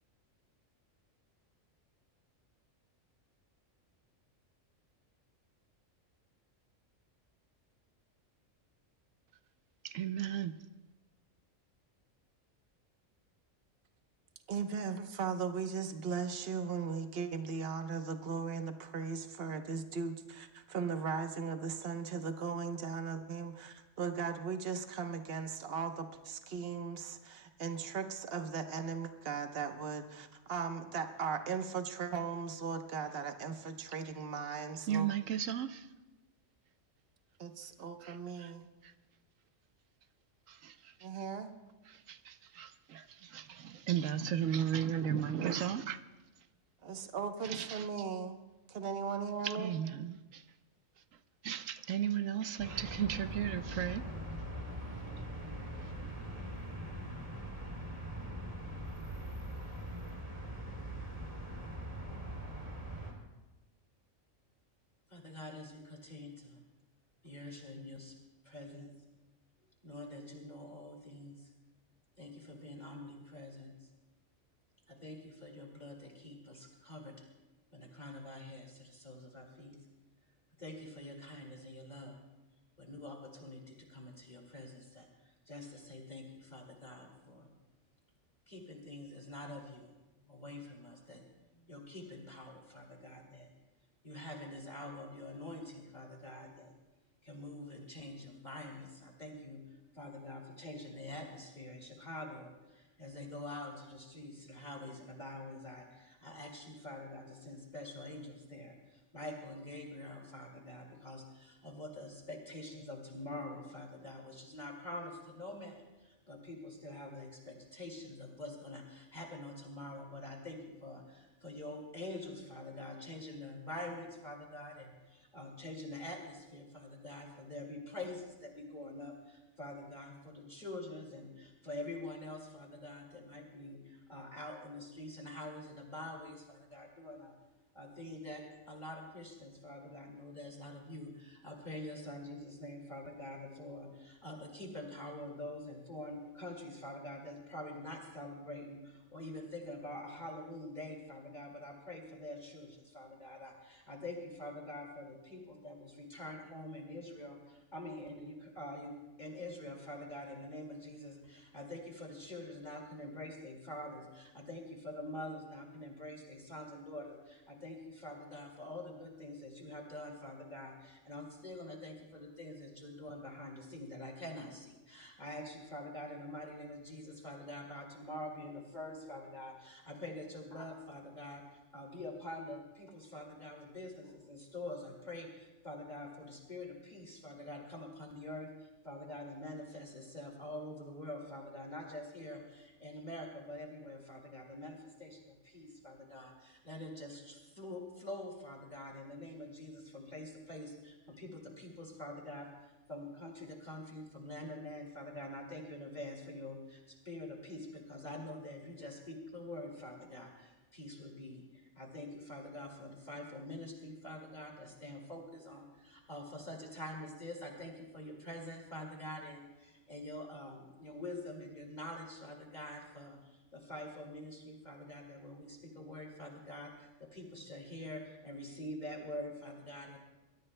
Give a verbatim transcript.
Amen. Amen. Father, we just bless you when we give the honor, the glory, and the praise for it is due from the rising of the sun to the going down of the same. Lord God, we just come against all the schemes and tricks of the enemy, God, that would um, that are infiltrating homes, Lord God, that are infiltrating minds. Your Lord. Mic is off. It's over me. You hear? Ambassador Maria, your mic is off. It's open for me. Can anyone hear me? Amen. Anyone else like to contribute or pray? Father God, as we continue to yearn in your presence, knowing that you know all things, thank you for being omnipresent. I thank you for your blood that keeps us covered from the crown of our heads to the soles of our feet. Thank you for your kindness and your love, for a new opportunity to come into your presence, that just to say thank you, Father God, for keeping things that's not of you away from us, that your keeping power, Father God, that you have in this hour of your anointing, Father God, that can move and change environments. I thank you, Father God, for changing the atmosphere in Chicago as they go out into the streets, the highways, and the byways. I, I ask you, Father God, to send special angels there, Michael and Gabriel, Father God, because of what the expectations of tomorrow, Father God, which is not promised to no man, but people still have the expectations of what's going to happen on tomorrow. But I thank you for, for your angels, Father God, changing the environments, Father God, and uh, changing the atmosphere, Father God, for there be praises that be going up, Father God, for the children and for everyone else, Father God, that might be uh, out in the streets and highways and the byways, Father God, doing a, a thing that a lot of Christians, Father God, know that's not of you. I pray in your Son, Jesus' name, Father God, for uh, the keeping power of those in foreign countries, Father God, that's probably not celebrating or even thinking about a Halloween day, Father God, but I pray for their children, Father God. I, I thank you, Father God, for the people that was returned home in Israel, I mean, in, uh, in Israel, Father God, in the name of Jesus. I thank you for the children now can embrace their fathers. I thank you for the mothers now can embrace their sons and daughters. I thank you, Father God, for all the good things that you have done, Father God. And I'm still going to thank you for the things that you're doing behind the scenes that I cannot see. I ask you, Father God, in the mighty name of Jesus, Father God, about tomorrow being the first, Father God. I pray that your blood, Father God, uh, be upon the people's, Father God, with businesses and stores. I pray, Father God, for the spirit of peace, Father God, to come upon the earth, Father God, and manifest itself all over the world, Father God, not just here in America, but everywhere, Father God, the manifestation of peace, Father God. Let it just flow, flow, Father God, in the name of Jesus, from place to place, from people to peoples, Father God, from country to country, from land to land, Father God. And I thank you in advance for your spirit of peace, because I know that if you just speak the word, Father God, peace will be. I thank you, Father God, for the fivefold ministry, Father God, that stand focused on uh, for such a time as this. I thank you for your presence, Father God, and, and your um, your wisdom and your knowledge, Father God, for the fivefold ministry, Father God, that when we speak a word, Father God, the people shall hear and receive that word, Father God.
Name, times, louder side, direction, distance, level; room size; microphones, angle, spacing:
voice 1, 9.8-10.6 34.9-35.8 38.0-38.1 38.4-38.5 40.6-40.7 42.1-46.0 47.4-47.8 49.4-50.4 51.4-54.1, right 9 dB, 75° right, 1.1 m, -35 dB
voice 2, 14.5-35.1 37.4-38.7 41.0-41.5 46.8-48.4 48.7-49.7, right 6 dB, 50° right, 1.1 m, -38 dB
Highway Far Perspective, 52.6-63.1, equal, 25° right, 2.8 m, -42 dB
voice 3, 65.1-66.6 67.2-68.1 68.4-68.9 69.8-71.5 72.2-73.9 74.9-77.3 77.7-79.8 80.6-82.1 82.8-87.5 88.5-90.0 90.3-91.2 91.5-93.5 94.0-96.7 97.2-99.6 99.9-137.4 137.7-158.9 159.2-230.0, left 1 dB, 35° left, 2.4 m, -46 dB
22.5 x 22.5 x 2.2 m
omnidirectional pair, 1.4 m